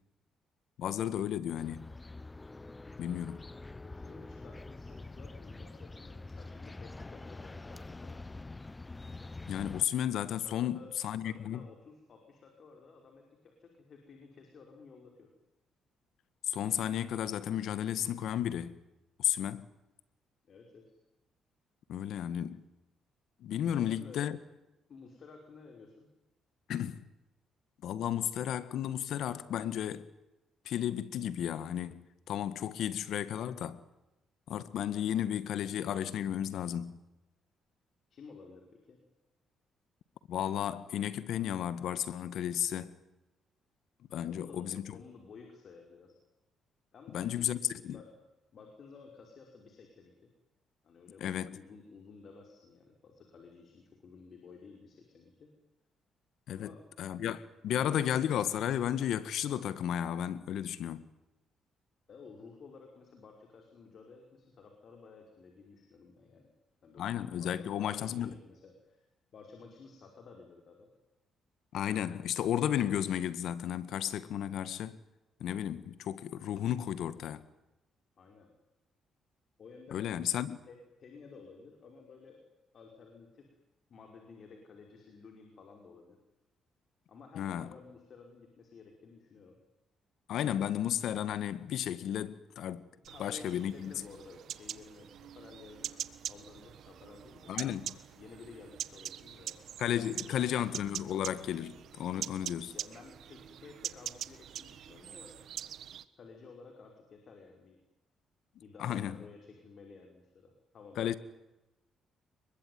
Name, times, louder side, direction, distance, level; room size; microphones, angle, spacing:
voice 1, 0.8-1.9 3.0-3.4 9.5-11.6 16.5-18.8 19.2-19.7 21.9-22.6 23.4-24.4 26.7-27.1 27.8-30.1 30.6-33.8 34.5-37.0 40.3-42.9 44.1-44.9 47.1-47.6 47.8-48.0 51.2-51.6 56.5-61.0 67.0-68.3 71.7-75.0 75.4-77.4 79.9-80.6 87.3-87.7 90.3-92.9 93.2-93.9 97.5-98.0 99.8-102.7 108.8-109.2 111.0-111.1, left 10 dB, 75° left, 1.7 m, -33 dB
sound 1, 1.6-9.8, left 2 dB, 20° left, 0.9 m, -46 dB
voice 2, 3.8-8.4 10.4-10.9 11.2-15.3 20.5-20.8 23.6-24.2 24.9-26.1 38.1-39.0 44.2-46.2 46.9-48.2 48.5-50.3 50.8-55.5 56.5-56.8 62.1-66.5 66.8-67.1 67.4-69.1 69.3-70.9 78.2-78.5 79.6-80.1 80.6-82.4 82.7-83.5 83.9-86.2 87.1-89.6 93.1-96.0 96.3-97.8 98.1-99.6 100.0-100.5 102.7-105.3 106.2-107.8 108.6-111.2, left 4 dB, 55° left, 5.4 m, -53 dB
sound 2, 93.0-106.0, right 10 dB, 70° right, 1.4 m, -43 dB
25.5 x 22.5 x 9.6 m
cardioid pair, 90°, 0 cm